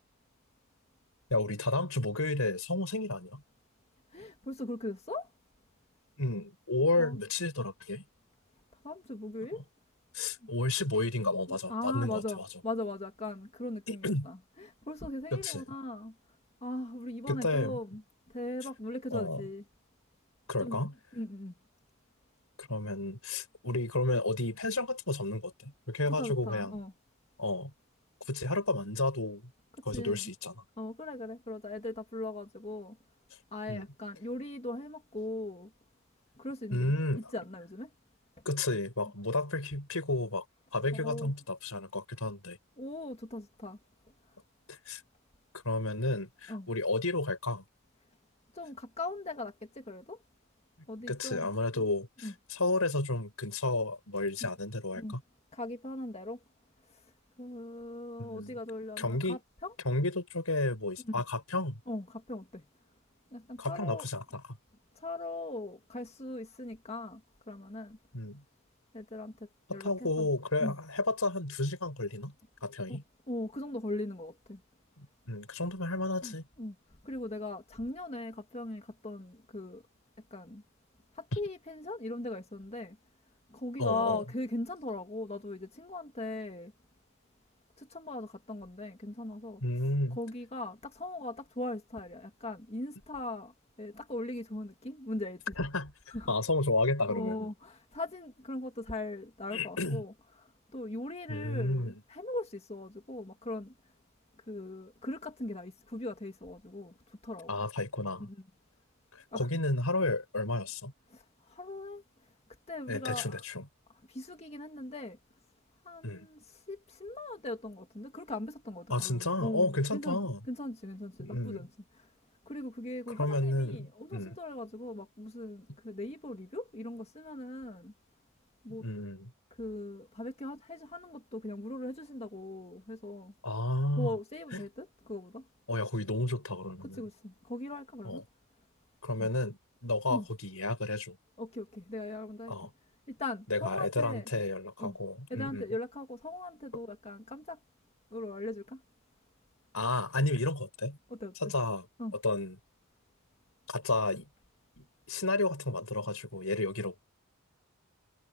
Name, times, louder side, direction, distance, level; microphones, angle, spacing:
voice 1, 1.3-3.4 6.2-8.0 10.1-12.5 13.9-14.3 15.3-15.6 17.3-17.8 19.1-19.5 20.5-20.9 22.6-26.8 27.4-27.7 28.3-29.4 29.8-30.6 33.7-33.8 36.7-37.3 38.5-40.4 40.7-42.6 44.7-45.0 45.5-47.6 51.1-55.2 58.2-58.6 59.0-59.4 59.8-61.8 63.6-64.4 68.1-68.4 69.7-72.3 72.6-73.0 75.0-76.4 81.3-81.4 83.8-84.2 89.6-90.2 95.6-95.9 96.3-97.5 99.5-100.0 101.3-102.0 107.5-108.3 109.1-110.9 112.9-113.7 116.0-116.3 118.9-120.4 121.2-121.7 123.1-124.4 128.7-129.3 133.4-134.1 134.5-134.6 135.7-137.0 138.0-138.2 139.0-141.2 142.5-142.7 143.5-145.7 149.7-151.0 151.4-151.9 152.1-152.6 153.7-154.3 154.8-157.0, left 2 dB, 80° left, 5.6 m, -32 dB
voice 2, 4.1-5.3 7.0-7.2 8.8-9.6 11.5-16.1 16.6-18.0 18.3-19.6 20.6-20.8 21.1-21.5 26.2-26.9 29.9-30.3 30.8-33.0 33.5-35.7 36.4-36.9 37.3-37.9 41.0-41.3 42.8-43.8 46.5-46.7 48.5-50.2 50.9-51.5 52.2-52.3 54.4-54.5 55.0-55.2 55.5-56.4 57.4-59.7 61.1-61.2 61.9-62.6 63.3-64.1 65.0-67.2 67.5-68.0 68.9-69.9 70.2-70.3 70.6-70.8 72.9-73.0 73.3-74.6 76.2-76.8 77.0-79.8 80.3-80.6 81.2-83.0 83.5-86.7 87.8-89.6 90.2-93.5 93.8-95.4 96.1-96.3 97.1-100.1 100.7-103.7 104.5-107.5 108.2-108.4 109.3-109.5 111.1-112.0 112.7-113.4 114.1-115.2 115.8-120.2 120.5-121.7 122.5-127.9 128.6-128.8 129.6-133.3 134.0-135.4 137.0-138.2 139.2-139.3 140.1-140.3 141.4-142.5 143.1-144.3 144.8-145.0 145.3-147.6 148.1-148.8 151.1-151.5 152.0-152.1, left 2 dB, 30° left, 1.9 m, -39 dB
head